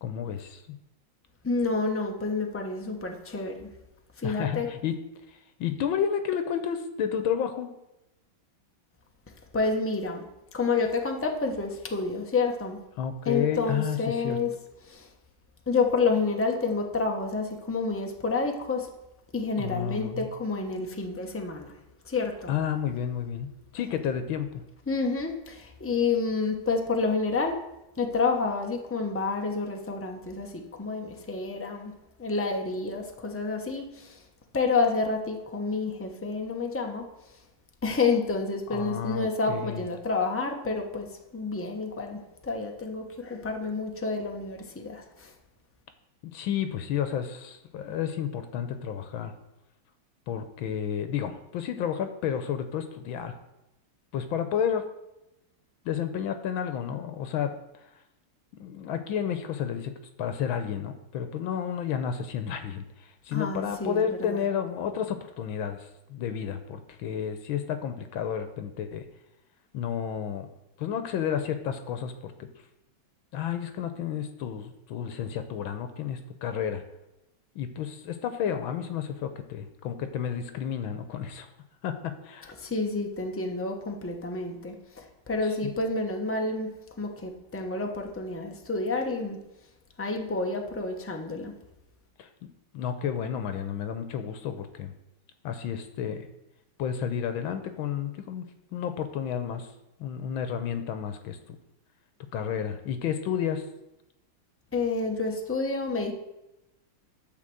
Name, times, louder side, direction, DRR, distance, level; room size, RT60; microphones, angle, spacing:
voice 1, 0.0-0.8 4.2-5.0 5.6-7.7 13.0-14.4 19.6-20.3 22.5-23.5 23.7-24.6 38.7-39.8 46.3-49.3 50.3-53.4 54.1-54.8 55.8-57.5 58.5-59.9 60.2-69.0 69.7-70.5 70.8-72.5 73.3-76.8 77.5-81.5 81.8-82.5 92.2-92.5 92.7-94.9 95.4-96.2 96.8-98.4 98.7-99.7 100.0-101.4 102.3-103.7, left 8 dB, 80° left, 8 dB, 1.6 m, -31 dB
voice 2, 1.4-3.7 4.2-4.7 9.5-10.2 10.5-12.8 13.2-14.5 14.8-15.1 15.7-18.9 19.3-21.7 22.0-22.5 24.9-27.6 28.0-31.9 32.2-34.2 34.5-37.0 37.8-41.1 41.3-45.3 63.3-64.4 82.6-89.4 90.0-91.5 104.7-106.1, left 4 dB, 10° left, 3 dB, 0.6 m, -29 dB
11.5 x 4.2 x 7.7 m, 0.92 s
omnidirectional pair, 2.2 m